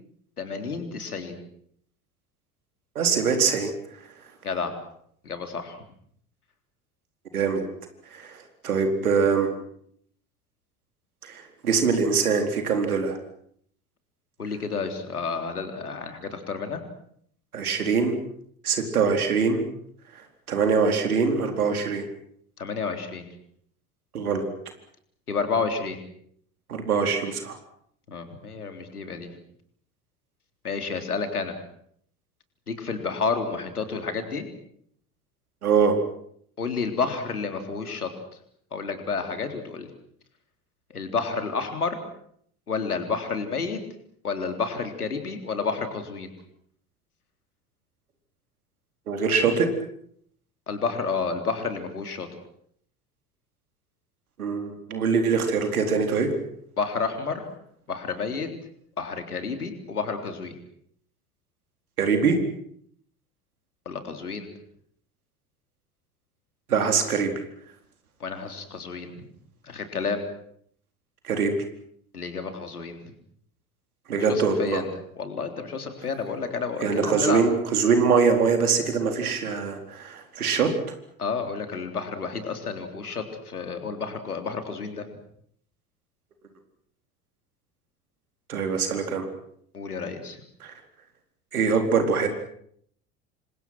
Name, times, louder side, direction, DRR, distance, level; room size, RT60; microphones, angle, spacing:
voice 1, 0.4-1.3 4.4-4.7 5.2-5.8 14.4-16.8 22.6-23.2 25.3-26.0 28.1-29.3 30.6-31.6 32.7-34.5 36.6-38.1 38.7-39.9 40.9-42.0 42.7-43.8 44.2-46.3 50.7-52.3 56.8-57.5 57.9-58.5 59.0-60.6 63.9-64.5 68.2-69.2 69.6-70.2 72.1-73.0 74.3-74.9 75.2-77.4 81.2-85.1 89.7-90.4, left 5 dB, 80° left, 6 dB, 3.8 m, -30 dB
voice 2, 2.9-3.7 7.3-7.6 8.1-9.5 11.2-13.2 17.5-18.1 18.6-19.6 20.1-22.1 24.1-24.4 26.7-27.6 35.6-36.0 49.1-49.7 54.4-56.3 62.0-62.4 66.7-67.3 71.2-71.6 74.1-74.8 76.8-80.9 88.5-89.3 90.6-90.7 91.5-92.3, right 5 dB, 75° right, 5 dB, 4.3 m, -23 dB
28.0 x 25.5 x 6.2 m, 0.67 s
figure-of-eight pair, 75°, 44 cm